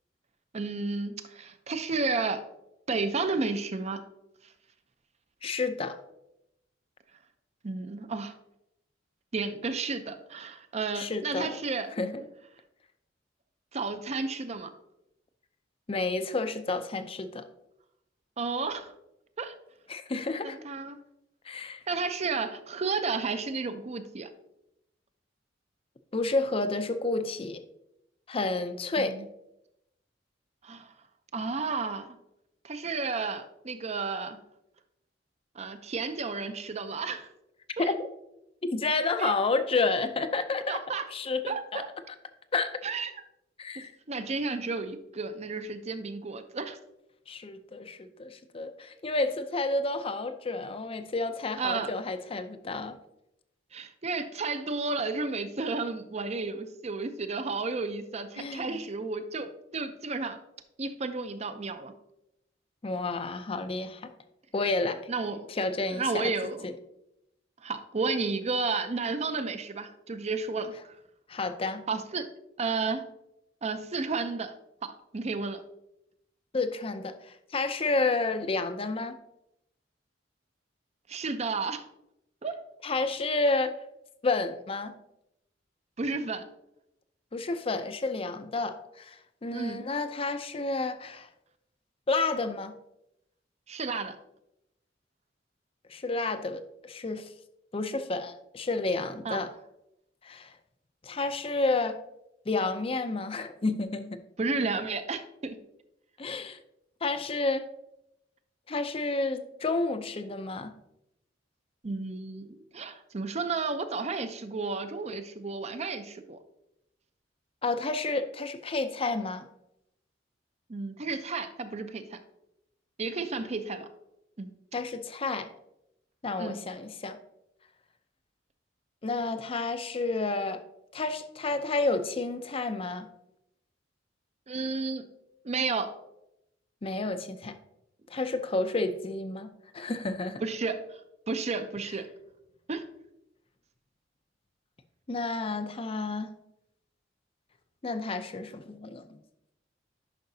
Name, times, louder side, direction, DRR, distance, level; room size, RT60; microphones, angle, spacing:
voice 1, 0.5-2.4 2.9-4.0 7.6-8.3 9.3-11.9 13.7-14.7 18.4-18.9 19.4-19.5 20.4-21.0 21.9-24.3 29.0-29.2 30.6-30.9 31.3-32.1 32.6-34.4 35.5-37.3 37.8-37.9 39.2-39.3 40.7-41.1 41.5-41.9 42.8-43.1 44.1-46.8 51.6-51.9 53.7-60.4 60.8-61.9 65.1-65.5 65.9-66.6 67.6-71.0 71.9-72.3 72.6-73.0 73.6-74.5 74.8-75.6 81.1-81.8 82.4-82.6 86.0-86.4 89.5-89.8 93.7-94.2 99.2-99.4 104.4-105.6 111.8-116.4 120.7-122.2 123.0-123.9 124.4-124.5 126.4-126.6 134.5-135.0 135.4-135.9 140.4-141.0 141.3-142.1 142.7-142.8, right 4 dB, 35° right, 10 dB, 0.6 m, -32 dB
voice 2, 5.4-6.0 10.9-11.6 12.0-12.2 15.9-17.4 19.9-20.6 21.4-21.8 26.1-27.6 28.3-29.2 37.8-37.9 38.6-40.8 41.1-41.4 41.7-41.8 42.5-42.8 43.6-43.9 47.3-53.0 58.4-58.8 62.8-64.1 64.5-65.0 65.5-66.3 66.6-66.7 71.3-71.9 76.5-79.2 82.8-83.8 84.2-84.9 87.3-91.3 92.1-92.8 95.9-97.3 97.7-99.5 100.2-100.5 101.0-102.0 102.5-104.2 106.2-106.6 107.0-107.7 108.7-110.7 117.6-119.5 124.7-125.5 126.2-127.2 129.0-130.6 130.9-133.1 136.8-137.6 138.1-140.4 145.1-146.3 147.8-149.2, left 3 dB, 30° left, 10 dB, 0.5 m, -30 dB
10.0 x 5.8 x 2.7 m, 0.84 s
head